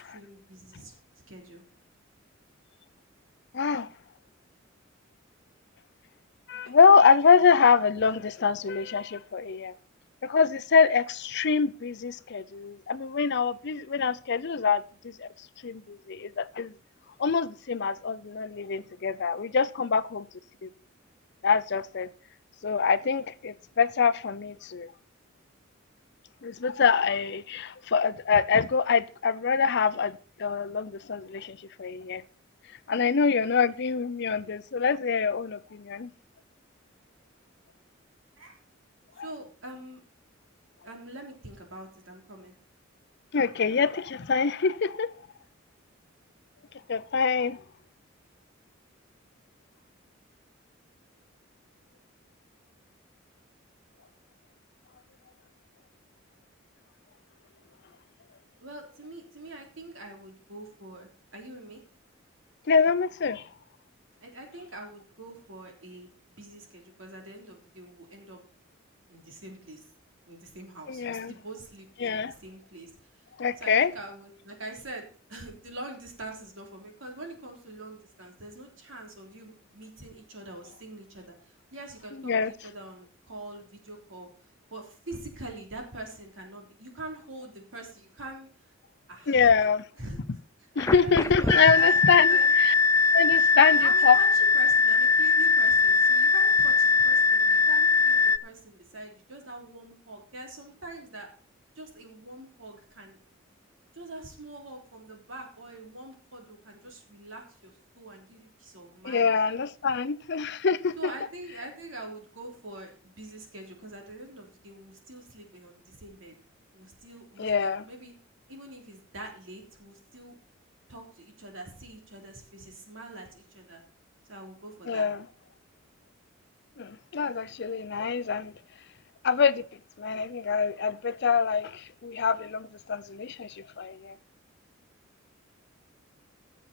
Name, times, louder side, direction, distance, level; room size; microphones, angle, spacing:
voice 1, 0.1-0.9 1.3-1.6 6.6-6.8 8.0-8.1 38.4-38.6 39.2-40.0 40.8-42.5 58.6-61.8 64.2-68.4 69.1-69.9 70.3-73.2 73.6-81.3 81.7-84.3 84.7-88.5 89.1-89.5 90.0-90.2 90.9-92.5 93.0-93.1 93.6-94.3 94.5-101.3 101.8-103.2 103.9-109.4 111.0-116.3 116.7-118.1 118.5-120.4 120.9-123.8 124.3-125.1, right 2 dB, 70° right, 3.5 m, -44 dB
voice 2, 3.5-3.9 6.5-9.7 10.2-15.3 15.6-16.7 17.2-20.3 20.6-20.7 21.4-22.1 22.6-24.9 26.4-32.2 32.9-36.1 39.2-39.3 43.3-45.1 46.9-47.6 62.7-63.4 70.9-71.3 72.0-72.3 73.4-73.9 82.2-82.5 89.3-89.8 90.8-92.8 93.1-94.2 109.0-110.9 117.4-117.8 124.9-125.2 126.8-128.5 129.2-129.6 130.0-134.2, left 6 dB, 60° left, 0.6 m, -25 dB
sound 1, 90.8-98.4, left 4 dB, 15° left, 0.4 m, -21 dB
16.5 x 7.2 x 4.3 m
head